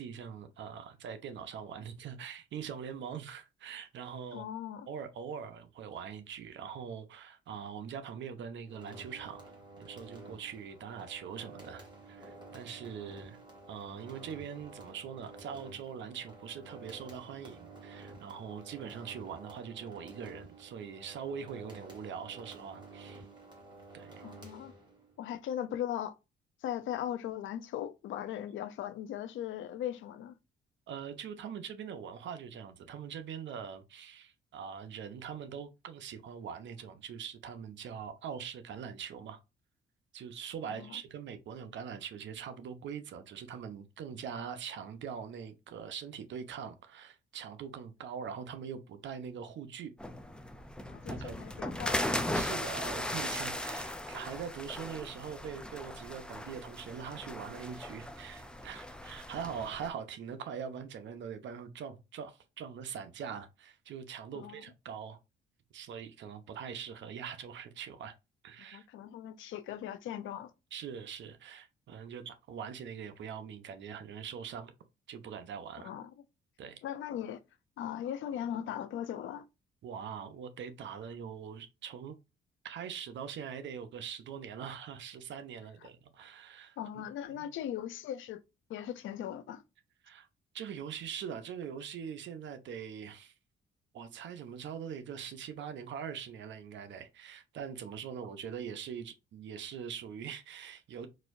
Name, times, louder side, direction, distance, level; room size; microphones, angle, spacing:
voice 1, 0.0-4.4 4.9-13.4 13.7-23.3 23.9-24.2 30.9-39.4 40.1-49.9 51.1-51.4 52.3-65.2 65.7-68.1 68.4-68.9 70.7-74.7 75.1-75.9 76.6-76.8 79.8-82.2 82.6-87.0 87.3-87.5 90.0-90.3 90.5-93.3 93.9-101.1, right 7 dB, 70° right, 0.8 m, -43 dB
voice 2, 4.3-4.9 24.2-24.7 25.2-26.1 26.6-30.4 40.7-41.0 50.9-52.2 64.3-64.6 68.7-70.5 75.8-76.1 76.8-77.4 77.8-79.4 86.8-88.4 88.7-89.6, left 10 dB, 75° left, 0.6 m, -39 dB
sound 1, 8.7-25.1, right 2 dB, 20° right, 1.8 m, -51 dB
sound 2, 50.0-59.9, left 1 dB, 5° left, 0.5 m, -38 dB
4.1 x 2.6 x 2.5 m
cardioid pair, 90°, 20 cm